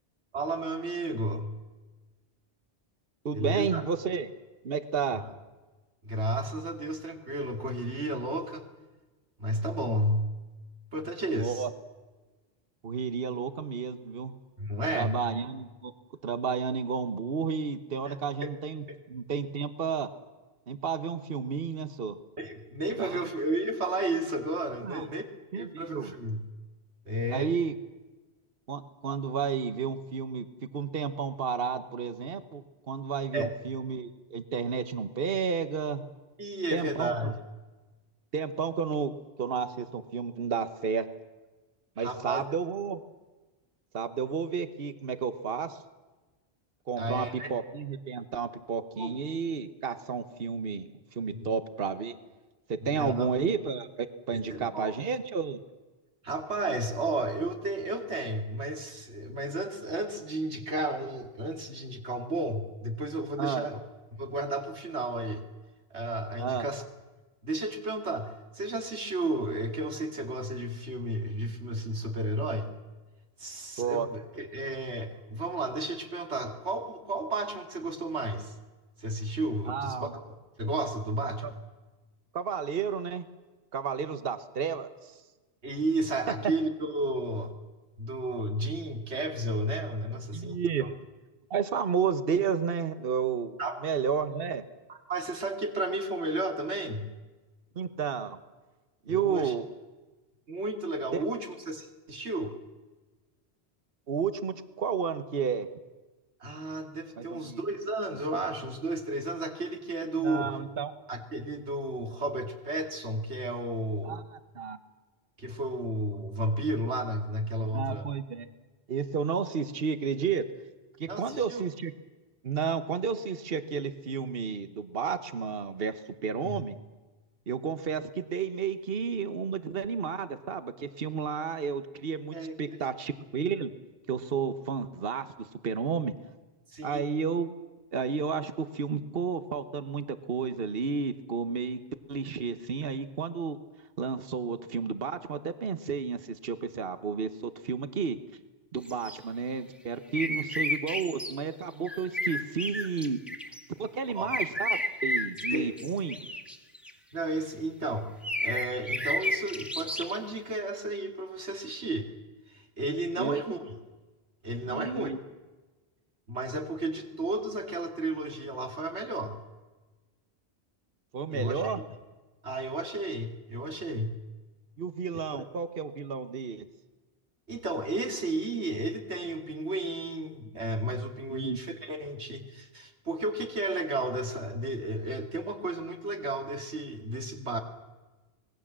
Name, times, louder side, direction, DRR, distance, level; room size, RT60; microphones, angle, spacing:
voice 1, 0.3-1.5 3.3-3.8 6.0-8.6 9.4-10.3 10.9-11.6 14.6-15.2 18.1-18.2 18.4-18.5 18.9-19.0 22.4-25.3 25.6-26.4 27.1-27.5 33.3-33.5 36.4-37.4 42.0-42.4 47.0-47.5 49.0-49.1 51.3-51.5 52.8-53.3 54.3-54.9 56.2-63.8 64.1-65.4 65.9-66.8 67.4-72.7 73.4-78.5 79.0-81.6 85.6-87.5 88.0-90.9 93.6-93.8 94.9-97.1 99.1-99.5 100.5-102.5 106.4-110.5 111.1-114.2 115.4-118.0 121.1-121.6 126.4-126.6 132.3-132.8 136.7-137.0 154.1-154.3 155.5-155.7 157.1-158.1 158.4-162.1 162.5-163.7 164.4-165.1 166.3-169.4 171.3-171.7 172.4-174.1 175.3-175.4 177.5-187.6, right 1 dB, 85° right, 5 dB, 2.8 m, -33 dB
voice 2, 3.2-4.3 4.6-5.2 11.4-11.7 12.8-14.3 14.9-15.9 16.2-20.1 20.7-22.2 23.0-23.3 24.8-25.1 25.5-26.1 27.3-27.7 28.7-30.5 30.7-36.0 36.7-37.3 38.3-41.0 42.0-43.0 43.9-45.8 46.9-50.9 51.2-52.1 52.7-55.6 63.4-63.7 66.4-66.7 73.8-74.1 79.7-80.1 82.3-83.2 83.7-85.1 90.3-90.8 91.5-94.6 97.7-98.4 99.1-99.7 101.1-101.2 104.1-105.7 107.2-107.6 110.2-110.9 114.0-114.8 117.6-118.5 118.9-120.4 121.0-121.9 122.4-126.8 127.5-133.7 134.1-136.1 136.8-137.5 137.9-141.8 142.1-143.6 144.0-148.2 148.7-153.2 153.8-156.2 163.2-163.4 164.6-165.2 171.1-171.8 174.8-176.7 181.3-181.6, right 6 dB, 60° right, 11 dB, 1.4 m, -32 dB
sound 1, 148.9-149.2 150.1-151.3 151.9-153.6 154.3-156.9 158.2-160.2, left 1 dB, ahead, 2.0 m, -32 dB
25.5 x 20.5 x 7.5 m, 1.2 s
omnidirectional pair, 1.1 m